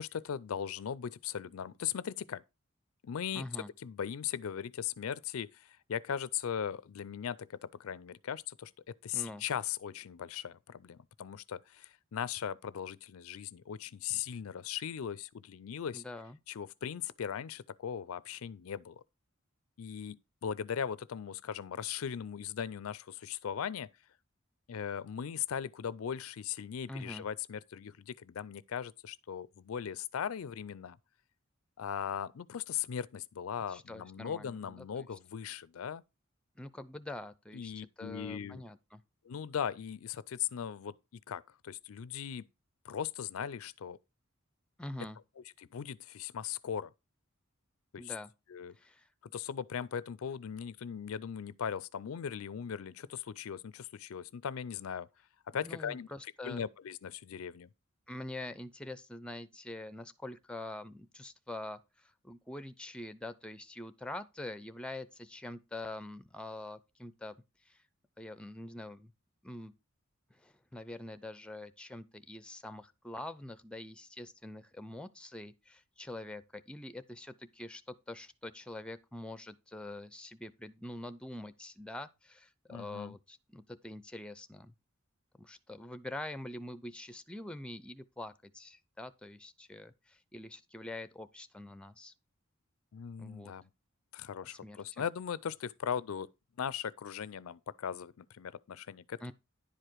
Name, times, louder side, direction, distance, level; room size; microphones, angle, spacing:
voice 1, 0.0-2.4 3.0-3.4 3.8-16.0 16.5-19.0 19.8-20.2 20.4-23.9 24.7-31.0 31.8-36.0 37.5-38.6 39.2-40.9 41.3-42.5 42.8-44.0 45.7-46.9 47.9-48.1 48.5-48.7 49.3-55.1 55.5-56.1 56.4-57.7 82.7-83.1 92.9-93.7 94.1-96.3 96.6-99.3, left 8 dB, 85° left, 0.4 m, -38 dB
voice 2, 3.3-3.7 9.1-9.4 15.9-16.4 26.9-27.3 33.7-35.1 36.6-39.0 44.8-45.2 48.0-48.3 48.8-49.1 55.6-56.6 58.1-67.3 67.7-67.8 68.2-69.1 69.4-69.7 70.3-84.7 85.4-92.1 93.2-93.5 94.5-95.0 99.2-99.3, left 1 dB, 5° left, 0.5 m, -45 dB
10.5 x 4.9 x 4.5 m
head